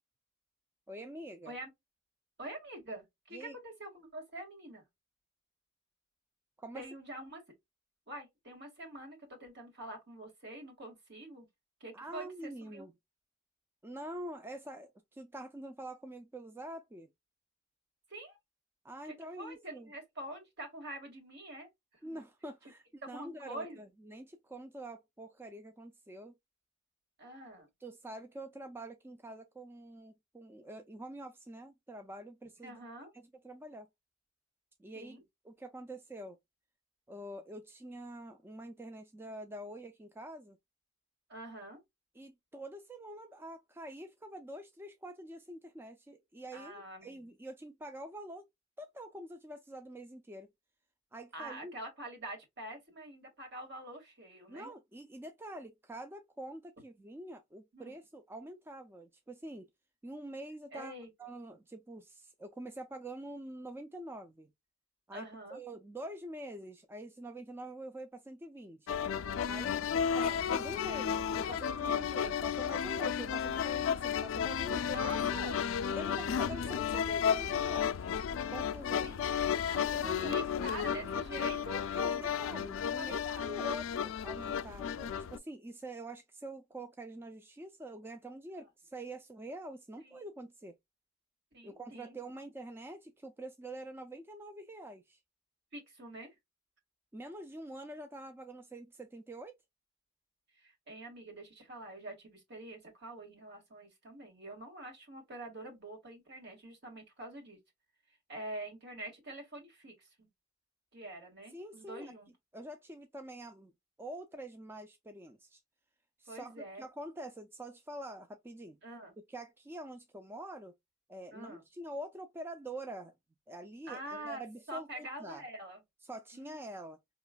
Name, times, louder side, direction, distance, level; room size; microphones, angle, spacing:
voice 1, 0.9-1.6 3.3-3.6 6.6-6.8 11.9-12.9 13.8-17.1 18.8-19.9 22.0-26.3 27.8-32.8 33.1-33.9 34.8-36.4 37.1-40.6 42.1-48.4 48.8-50.5 51.1-51.7 54.5-59.7 60.0-60.9 61.2-64.5 65.1-68.9 69.5-69.8 70.1-75.0 75.9-78.1 78.5-79.1 79.9-80.7 81.9-90.7 91.6-95.2 97.1-99.5 111.5-112.1 112.5-113.7 114.0-115.6 116.2-118.8 119.3-120.7 121.1-123.1 123.5-125.4 126.0-127.0, right 1 dB, 10° right, 0.3 m, -46 dB
voice 2, 2.4-4.8 6.7-7.4 8.1-11.5 11.8-12.9 18.1-18.4 19.1-21.7 22.0-22.2 23.0-23.9 27.2-27.7 32.6-33.1 35.0-35.2 41.3-41.8 46.5-47.3 51.3-54.7 57.7-57.9 60.7-61.1 65.1-65.6 70.1-70.5 74.9-75.6 78.9-79.9 80.2-81.9 82.5-82.6 83.0-83.5 88.6-88.7 90.0-90.2 91.5-92.2 95.7-96.4 100.6-107.6 108.3-110.3 110.9-112.3 116.3-116.8 118.8-119.1 121.3-121.6 123.9-124.4 124.7-125.8 126.3-126.6, right 1 dB, 60° right, 1.8 m, -46 dB
sound 1, 68.9-85.4, left 8 dB, 80° left, 0.3 m, -33 dB
4.7 x 2.9 x 2.2 m
head